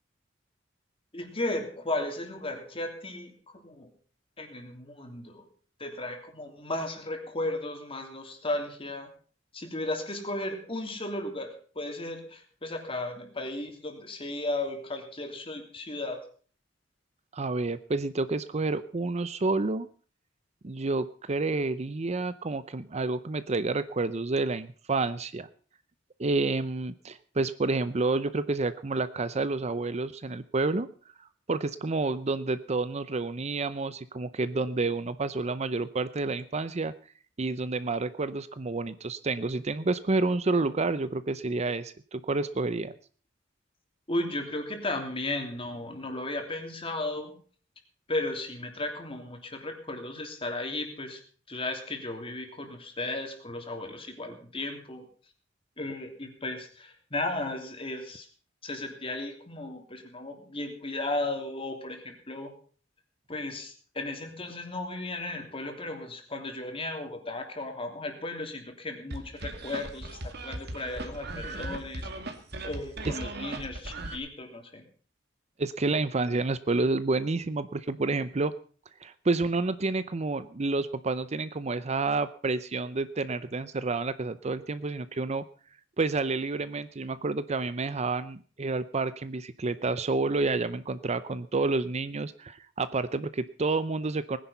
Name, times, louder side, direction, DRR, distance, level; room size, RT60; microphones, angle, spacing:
voice 1, 1.1-3.9 4.4-5.4 5.8-9.1 9.5-16.2 44.1-47.3 48.1-51.2 51.5-55.0 55.8-58.2 58.6-62.5 63.3-72.1 72.6-74.8, left 2 dB, 30° left, 4 dB, 3.1 m, -35 dB
voice 2, 17.3-19.9 20.6-25.5 26.2-30.9 31.5-36.9 37.4-42.9 73.1-73.2 75.6-78.5 79.0-85.4 86.0-94.4, right 3 dB, 35° right, 14 dB, 0.6 m, -29 dB
sound 1, 69.1-74.2, right 2 dB, 60° right, 2.3 m, -38 dB
19.5 x 10.5 x 5.6 m, 0.43 s
head